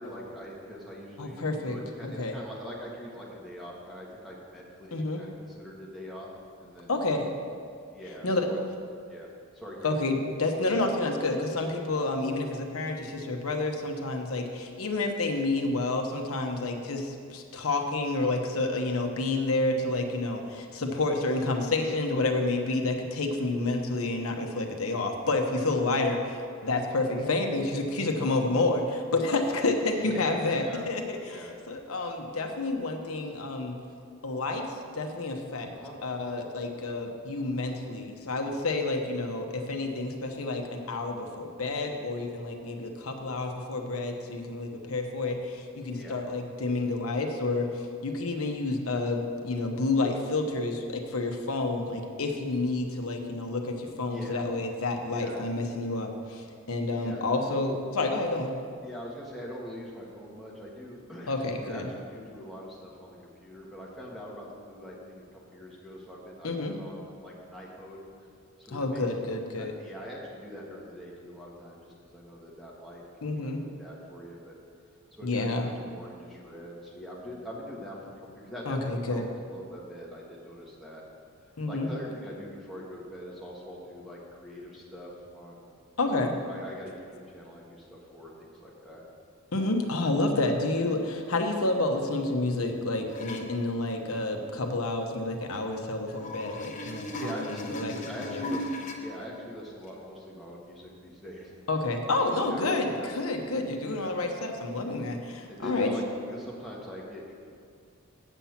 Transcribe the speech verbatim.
Like, I 'cause I Oh, usually so it's perfect. kinda it's kinda Okay. li like I treat it like a day off. I I mentally Mhm. kinda consider it a day off, and then Okay. yeah, No, so that it's yeah. Sorry, go ahead. Okay, that's no, no, no, I was saying that's good, 'cause some people, um, even if it's a parent, a sister, or brother, sometimes, like, even if they mean well, sometimes, like, just s talking or, like, so you know, being there to, like, you know, support certain conversations or whatever it may be, that could take from you mentally and not make you feel like a day off. But if you feel lighter, that's perfect. If anything, you should you should come over more, but that's good that you have that. Yeah, yeah. So, um, definitely one thing, um, lights definitely affect, uh, like, uh, you mentally. So I would say, like, you know, if anything, especially, like, an hour before bed or even, like, maybe a couple hours before bed so you can really prepare for it, you can Yeah. start, like, dimming the lights, or you could even use, uh, you know, blue light filters, like, for your phone, like, if you need to, like, you know, look at your phone so Yeah. that way that light's Yeah. not messing you up. And, um, Yeah. also Sorry, go ahead, go ahead. Yeah, I was gonna say I don't really use my phone much. I do Okay, good. actually do do a lot of stuff on the computer, but I found out about the blue light thing a couple years ago, so I've been I put it Mhm. on, like, night mode. So Oh, then good, good, uh, good. yeah, I actually do that during the day too a lot of times just 'cause I know that that light can kinda be Mhm. bad for you, but so it kinda Yeah. goes from orange to red. So, yeah, I've been I've been doing that for a couple years. That Okay, definitely good. helped lower my bed. I did notice that. Like, the Mhm. other thing I do before I go to bed is also I'll do, like, creative stuff on Okay. I I got a YouTube channel I do stuff for, things like that. Mhm. Oh, I love that. Do you how do you feel about listening to music, like, in in the, like, a couple hours, maybe, like, an hour or so before bed, like, you know, Yeah, I just talking, listen I like actually listen yeah, I actually listen a lot mostly my own music these days. Okay. Oh, no, Yeah, good, yeah. good, good. You're doing all the right steps. I'm loving that. And then, you know, Alright. like 'cause sometimes I get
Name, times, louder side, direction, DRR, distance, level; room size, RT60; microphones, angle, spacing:
voice 1, 0.0-6.3 6.6-7.0 7.9-8.6 9.1-9.3 9.5-9.9 29.9-30.9 31.2-31.5 35.7-35.9 45.9-46.2 54.1-54.4 55.1-55.4 57.0-57.2 58.8-68.1 68.6-69.1 69.6-73.0 73.4-74.5 75.1-79.2 79.5-81.0 81.7-85.7 86.1-89.0 97.2-101.5 102.2-102.6 103.0-103.1 104.0-104.1 105.5-106.0 106.3-107.3, equal, ahead, -4 dB, 1.5 m, -43 dB
voice 2, 1.2-1.8 2.0-2.4 4.9-5.2 6.9-7.3 8.2-8.5 9.8-33.8 34.2-35.7 36.0-58.5 61.3-61.9 66.4-66.7 68.7-69.7 73.2-73.6 75.2-75.7 78.7-79.3 81.6-81.9 86.0-86.3 89.5-98.4 101.7-105.9, left 2 dB, 80° left, 3 dB, 1.0 m, -29 dB
sound 1, 93.1-93.4 96.1-99.0 99.8-99.9, left 1 dB, 35° left, 0.8 m, -37 dB
8.2 x 5.8 x 7.2 m, 2.3 s
head